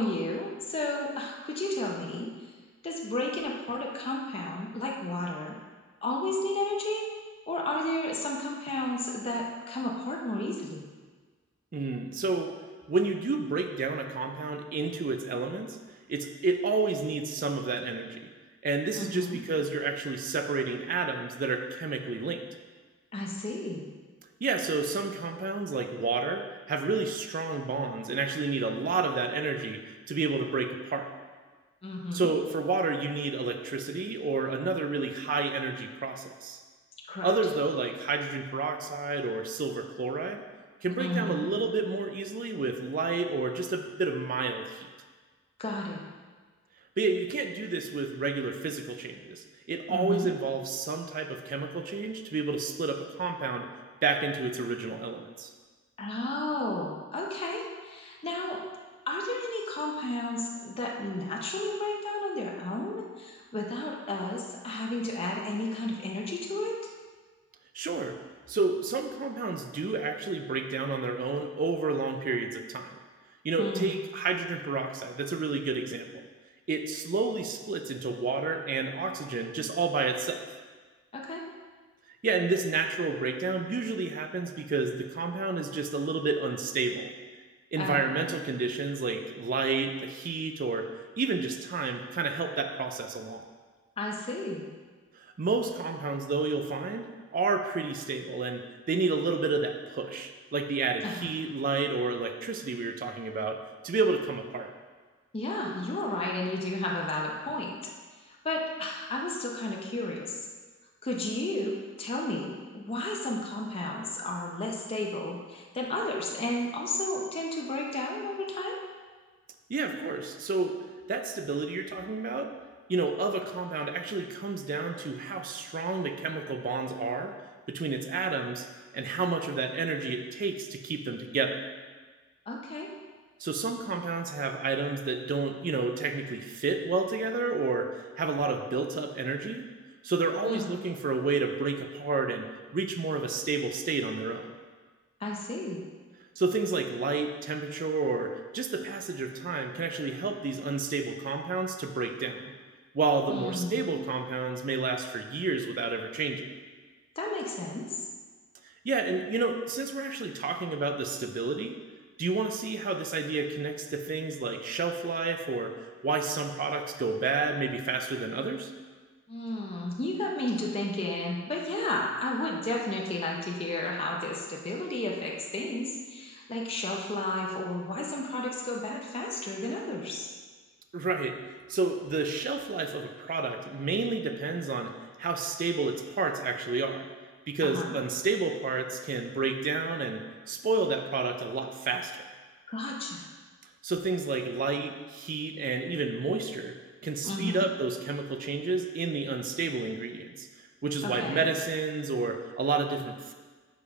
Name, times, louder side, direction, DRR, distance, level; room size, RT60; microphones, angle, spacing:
voice 1, 0.0-2.3 2.8-5.5 6.0-7.1 7.5-10.9 18.9-19.4 23.1-23.9 31.8-32.3 37.1-37.3 40.9-41.5 45.6-46.0 49.9-50.3 56.0-58.6 59.1-66.7 73.6-74.0 81.1-81.4 87.8-88.0 94.0-94.7 101.0-101.3 105.3-107.8 108.3-110.3 111.0-118.8 132.5-132.9 140.4-140.7 145.2-145.8 153.3-153.9 157.2-158.0 169.3-180.3 187.6-187.9 192.7-193.3 197.2-197.7 201.0-201.5, left 2 dB, 30° left, -1 dB, 0.7 m, -33 dB
voice 2, 11.7-12.5 12.9-15.8 16.1-18.2 18.6-22.4 24.4-31.1 32.1-36.6 37.2-40.4 40.8-44.9 47.0-53.7 54.0-55.5 67.7-68.2 68.5-72.9 73.4-76.2 76.7-80.4 82.2-87.1 87.7-90.9 91.2-93.4 95.2-103.6 103.8-104.7 119.7-120.8 121.1-122.5 122.9-127.3 127.7-128.7 128.9-131.7 133.4-139.7 140.0-142.5 142.7-144.5 146.4-152.5 152.9-156.5 158.8-161.8 162.2-165.7 166.0-168.7 180.9-181.4 181.7-187.1 187.5-192.1 193.8-196.8 197.0-200.5 200.8-203.3, right 4 dB, 45° right, 7 dB, 0.4 m, -30 dB
5.1 x 5.0 x 4.9 m, 1.4 s
head